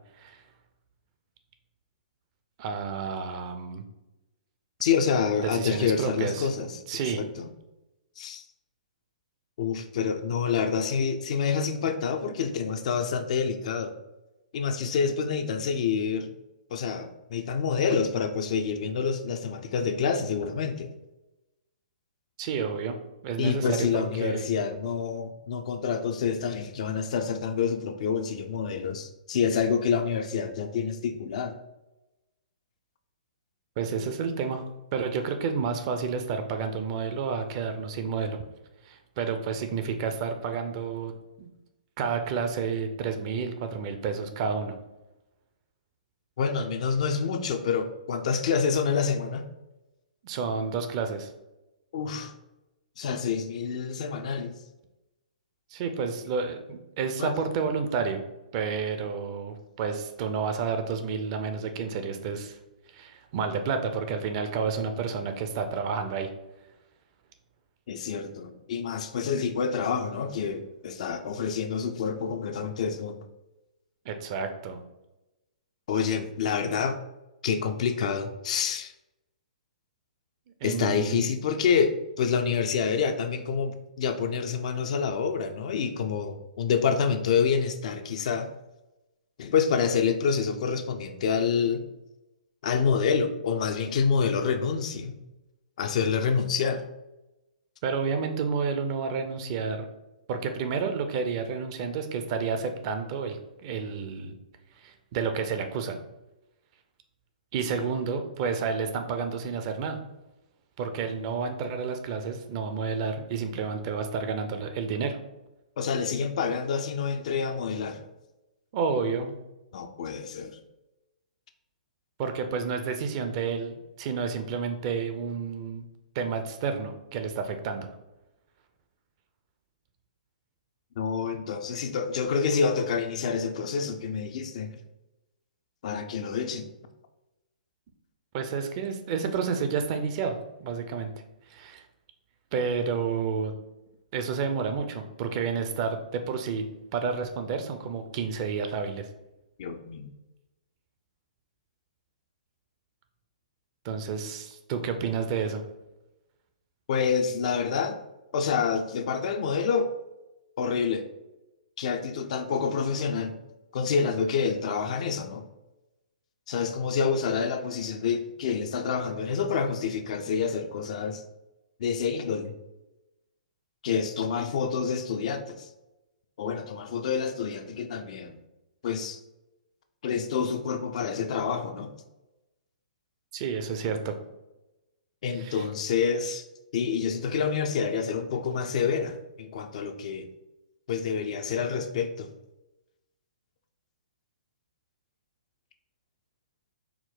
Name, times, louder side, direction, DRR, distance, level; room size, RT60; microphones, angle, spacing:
voice 1, 2.6-3.8 5.4-6.5 6.9-7.2 22.4-24.6 33.8-34.6 34.9-38.4 38.8-41.1 41.4-41.5 42.0-44.8 50.2-51.3 55.7-58.2 58.5-62.6 62.9-66.3 74.1-74.8 80.6-81.3 97.8-99.9 100.3-104.3 104.8-106.0 107.5-110.0 110.8-115.2 118.7-119.3 122.2-125.9 126.1-127.9 138.3-141.1 141.5-141.8 142.5-143.5 144.1-146.6 146.9-149.1 153.8-155.6 183.3-184.2 185.3-185.6, right 5 dB, 40° right, 7 dB, 0.5 m, -30 dB
voice 2, 4.8-6.8 7.1-7.5 8.2-8.4 9.6-13.9 14.5-16.3 16.7-20.9 23.4-31.5 46.4-49.5 51.9-52.3 53.0-54.6 57.2-57.3 67.9-73.2 75.9-77.0 77.4-78.9 80.6-88.5 89.4-91.8 92.6-95.2 95.8-96.8 115.8-118.1 119.7-120.6 131.0-134.8 135.8-136.7 149.6-150.1 156.9-158.0 158.3-159.9 160.6-161.0 161.8-163.4 163.7-165.5 166.5-171.2 171.8-172.5 173.8-175.7 176.4-178.4 178.8-179.2 180.0-181.9 185.2-186.4 186.7-190.3 190.9-192.3, left 6 dB, 55° left, 7 dB, 0.4 m, -27 dB
4.5 x 2.1 x 3.8 m, 0.98 s
hypercardioid pair, 125°, 4 cm